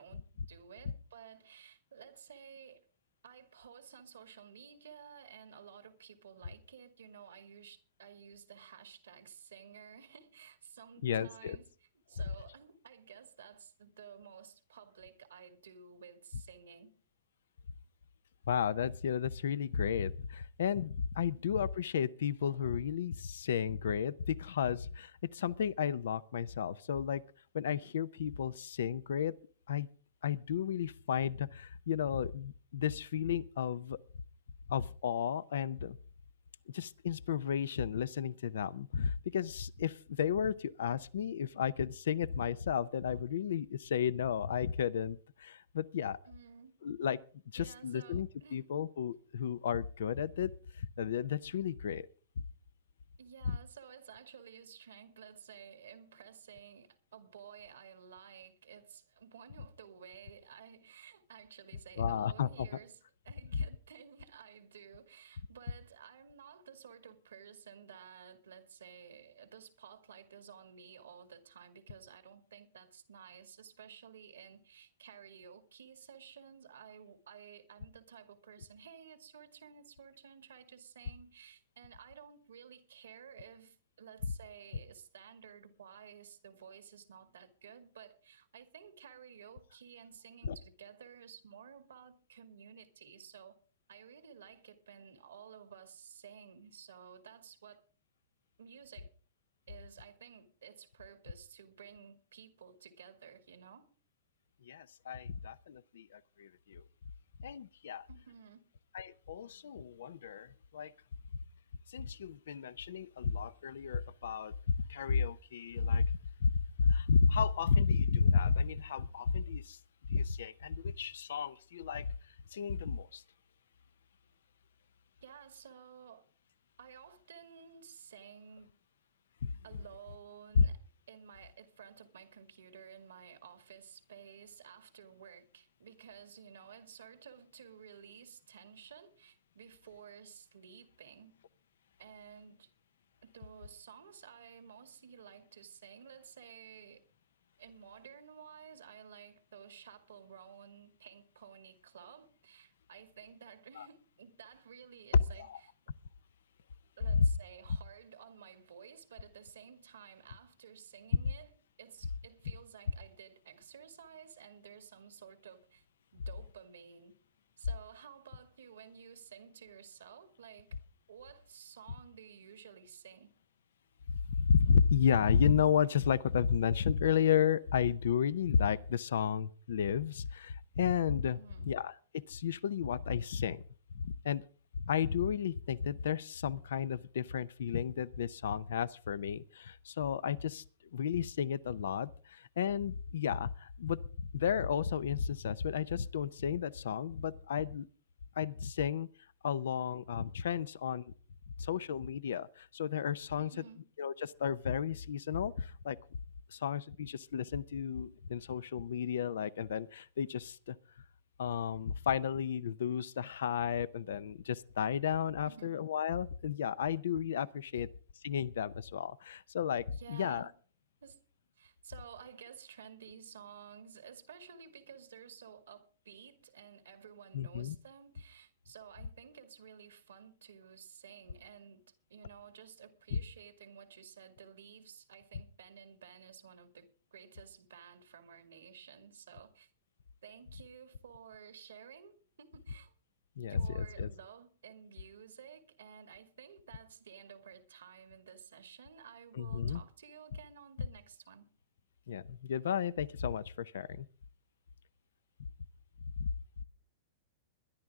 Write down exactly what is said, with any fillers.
don't do it, but let's say I post on social media and a lot of people like it. You know, I use I use the hashtag singer Yes, sometimes. yes. So I guess that's the most public I do with singing. Wow, that's you know that's really great. And I do appreciate people who really sing great because it's something I lock myself. So like when I hear people sing great, I I do really find, you know, this feeling of of awe and just inspiration listening to them, because if they were to ask me if I could sing it myself, then I would really say no, I couldn't. But yeah, Mm, like just yeah, so listening to people who who are good at it, uh, th- that's really great. yeah, so it's actually a strength, let's say, impressing a boy I like. It's one of the way I actually say, oh, Wow. here's a good thing I do. But I'm not the sort of person that, let's say, the spotlight is on me all the time because I don't think that's nice, especially in karaoke sessions. I, I, I'm the type of person, hey, it's your turn, it's your turn, try to sing, and I don't really care if, let's say, standard wise, the voice is not that good. But I think karaoke and singing together is more about community. So I really like it when all of us sing. So that's what music is. I think its purpose to bring people together, you know? Yes, I definitely agree with you. And yeah, Mm-hmm. I also wonder, like, since you've been mentioning a lot earlier about karaoke, like, how often do you do that? I mean, how often do you s- do you sing, and which songs do you like singing the most? Yeah, so I often sing alone in my in front of my computer in my office space after work, because you know it's sort of to release tension before sleeping. And the songs I mostly like to sing, let's say, in modern wise, I like those Chaperone Pink Pony Club. I think that that really is like, let's say, hard on my voice, but at the same time after singing it, it's it feels like I did exercise and there's some sort of dopamine. So how about you, when you sing to yourself, like what song do you usually sing? Yeah, you know what? Just like what I've mentioned earlier, I do really like the song Lives. And Mm-hmm. yeah, it's usually what I sing. And I do really think that there's some kind of different feeling that this song has for me. So I just really sing it a lot. And yeah, but there are also instances when I just don't sing that song, but I'd I'd sing along um, trends on social media. So there are songs that Mm-hmm. you know just are very seasonal, like songs that we just listen to in social media, like, and then they just um finally lose the hype and then just die down after a Mm-hmm. while. And yeah, I do really appreciate singing them as well. So like yeah. Yeah. S- So I guess trendy songs, especially because they're so upbeat and everyone Mhm. knows them. So I think it's really fun to sing and, you know, just appreciating what you said. The Leaves, I think Ben and Ben is one of the greatest band from our nation. So thank you for sharing Yes, yes, your yes. love in music. And I think that's the end of our time in this session. I will Hmm. talk to you again on the next one. Yeah, goodbye, thank you so much for sharing.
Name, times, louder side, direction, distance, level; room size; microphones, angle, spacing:
voice 1, 0.0-2.9 3.2-11.7 12.1-16.9 46.3-46.7 47.6-48.7 53.2-63.0 63.2-93.6 93.9-97.8 98.6-99.1 99.7-103.9 108.1-108.6 125.2-126.2 126.8-128.7 129.6-130.8 131.1-141.4 142.0-142.7 143.2-147.0 147.6-155.7 157.0-161.5 161.8-165.8 166.1-167.1 167.6-170.7 171.1-173.3 181.3-181.7 203.4-203.8 206.5-206.6 215.4-215.7 217.7-217.9 219.9-220.5 221.0-221.2 221.6-239.7 240.2-242.9 243.4-251.5, right 7 dB, 90° right, 2.1 m, -53 dB
voice 2, 11.0-11.6 18.5-27.2 27.5-29.3 29.7-29.9 30.2-34.0 34.7-36.0 36.7-46.2 46.8-47.2 47.5-52.1 53.5-53.6 62.0-62.7 90.4-90.6 104.6-106.8 107.4-108.1 108.9-110.9 111.9-116.5 116.8-119.8 120.1-122.1 122.5-123.2 129.4-129.5 130.5-130.7 153.8-153.9 155.1-155.2 155.5-155.6 157.1-157.3 174.3-181.4 181.6-181.9 182.3-183.6 183.9-184.4 184.8-190.6 190.9-194.0 194.3-197.9 198.4-199.1 199.4-201.1 201.6-203.5 204.0-206.0 206.5-210.8 211.4-217.9 218.2-220.5 227.3-227.8 233.1-233.2 243.4-244.1 249.3-249.8 252.1-254.1 256.2-256.3, left 7 dB, 80° left, 0.6 m, -32 dB
21.5 x 11.0 x 3.6 m
hypercardioid pair, 130°, 0 cm